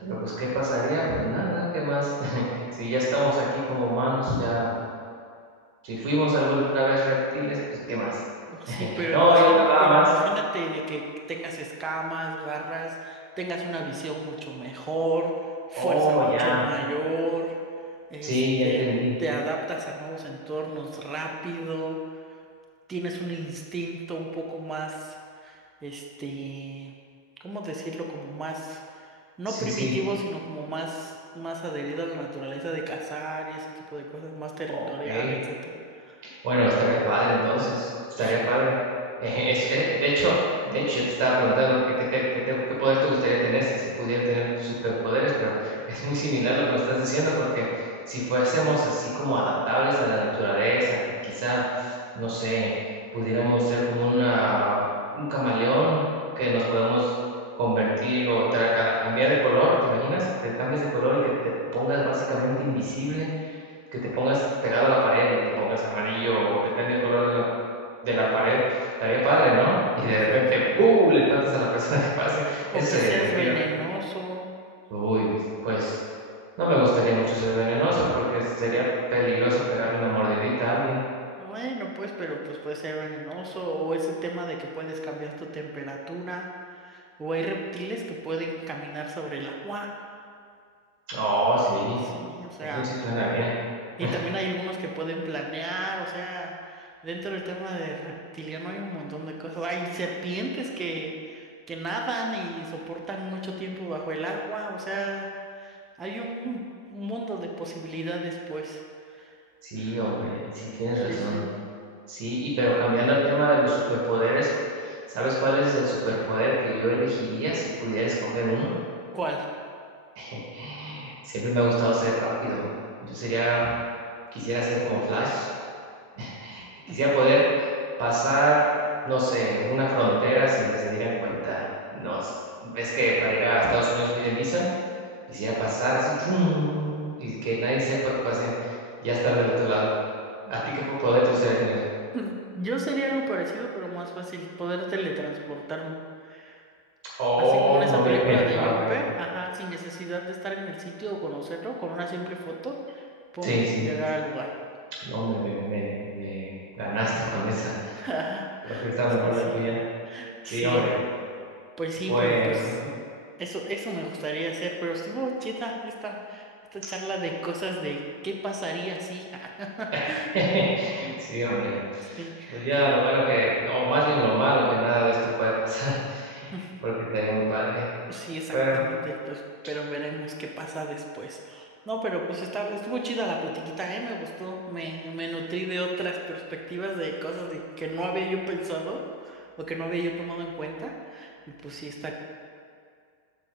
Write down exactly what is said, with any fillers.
Pero, pues, ¿qué pasaría? Pues nada, ¿qué más? Si ya estamos aquí como humanos, ya si fuimos alguna vez reptiles, pues, ¿qué más? Sí, pero No, yo sí, hablaba pero más imagínate de que tengas escamas, garras, tengas una visión mucho mejor, fuerza Oh, mucho ya. mayor, Sí, ya este, entendí. te adaptas a nuevos entornos rápido, tienes un instinto un poco más, este, ¿cómo decirlo? Como más, no Sí, sí. primitivo, sino como más más adherido a la naturaleza de cazar y ese tipo de cosas, más territorial, Okey. etcétera. Bueno, estaría padre entonces, estaría padre. Es eh, de hecho de hecho, yo te estaba preguntando qué qué te qué te qué poder te gustaría tener si se pudiera tener superpoderes, pero es muy similar lo que me estás diciendo, porque si fuésemos así como adaptables a la naturaleza, que quizá, no sé, pudiéramos ser como una un camaleón, que nos podemos convertir o tra ca cambiar de color, ¿te imaginas? Que te cambies de color y que te pongas básicamente invisible, que te pongas pegado a la pared y te pongas amarillo, o depende del color de la de la pared, estaría padre, ¿no? Y de repente, ¡pum!, le plantas a la persona que pase, O eso que sería seas divertido. venenoso. Uy, pues, no me gustaría mucho ser venenoso, porque sería peligroso pegarle una mordidita a alguien. Bueno, pues, pero, pues, puede ser venenoso, o ese tema de que puedes cambiar tu temperatura, o hay reptiles que pueden caminar sobre el agua. Oh, sí, Sí, o eso sí sea, suena bien. y también hay algunos que pueden planear, o sea, dentro del tema de reptiliano hay un montón de cosas. Hay serpientes que que nadan y soportan mucho tiempo bajo el agua, o sea, hay un un mundo de posibilidades, pues. Sí, hombre, sí tienes Sí, razón. sí. Sí, y pero cambiando el tema de los superpoderes, ¿sabes cuál es el superpoder que yo elegiría si pudiera escoger uno? ¿Cuál? Siempre me ha gustado ser rápido. Yo sería quisiera ser como Flash. Quisiera poder pasar, no sé, una frontera sin que se dieran cuenta. Nos ves que para ir a Estados Unidos piden visa, quisiera pasar así, fum, y que nadie sepa que pasé, ya estar del otro lado. ¿A ti qué po poder te gustaría tener? Mm, yo sería algo parecido, pero más fácil, poder teletransportarme. Así como en Oh, esa muy película bien, de ah, Jumper, bueno. ajá, sin necesidad de estar en el sitio o conocerlo, con una simple foto, Sí, pum, sí. llegar al lugar. No, me me me me ganaste con esa. Creo que está Sí, mejor la sí. tuya. Sí, hombre. Sí. Pues sí, pero, Pues pues, eso eso me gustaría hacer, pero estuvo chida esta esta charla de cosas de qué pasaría si. Sí, hombre. Sí. Pues ya lo bueno que o más bien lo malo que nada de esto puede pasar, porque estaría muy padre. Sí, Pero exactamente, pues, pero veremos qué pasa después. No, pero, pues, está estuvo chida la platiquita, ¿eh? Me gustó, me me nutrí de otras perspectivas de cosas de que no había yo pensado, o que no había yo tomado en cuenta, y pues sí está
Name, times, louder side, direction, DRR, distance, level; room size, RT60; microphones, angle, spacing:
voice 1, 0.0-4.7 5.8-7.6 7.9-8.2 8.7-10.0 15.8-16.6 18.2-19.1 29.5-29.9 34.7-35.3 36.2-37.9 38.2-38.8 39.2-51.0 51.2-52.7 53.1-54.8 55.1-56.0 56.4-57.1 57.6-63.6 63.9-67.5 68.0-73.5 74.9-75.3 75.6-76.0 76.6-78.9 79.1-81.0 91.1-92.0 92.6-93.5 94.0-94.1 109.6-111.4 112.1-114.5 114.8-118.7 120.2-122.7 123.0-123.6 124.3-125.5 126.2-127.4 128.0-128.7 129.0-131.7 131.9-134.8 135.3-138.8 139.0-139.9 140.5-141.8 147.2-148.9 153.4-153.9 155.1-158.0 158.8-159.8 160.5-160.9 162.1-162.7 169.9-170.1 170.3-176.5 176.8-177.9 178.5-178.8, right 1 dB, 50° right, -4 dB, 1.9 m, -24 dB
voice 2, 8.4-18.8 19.2-22.4 22.9-26.9 27.4-35.4 35.9-36.2 38.2-38.3 70.5-70.7 72.7-74.5 81.4-90.2 92.0-93.0 94.0-108.8 109.1-109.3 109.8-110.0 110.6-110.7 111.1-111.5 119.1-119.5 126.9-127.0 142.1-146.0 146.2-146.6 147.4-153.0 153.3-154.5 157.9-158.9 159.2-159.5 160.1-160.8 161.8-162.8 163.4-170.3 171.0-171.2 172.2-172.7 176.5-176.7 178.1-191.3 191.6-192.1, right 2 dB, 20° right, 0 dB, 1.0 m, -33 dB
7.6 x 6.7 x 4.0 m, 2.2 s
figure-of-eight pair, 90°, 0 cm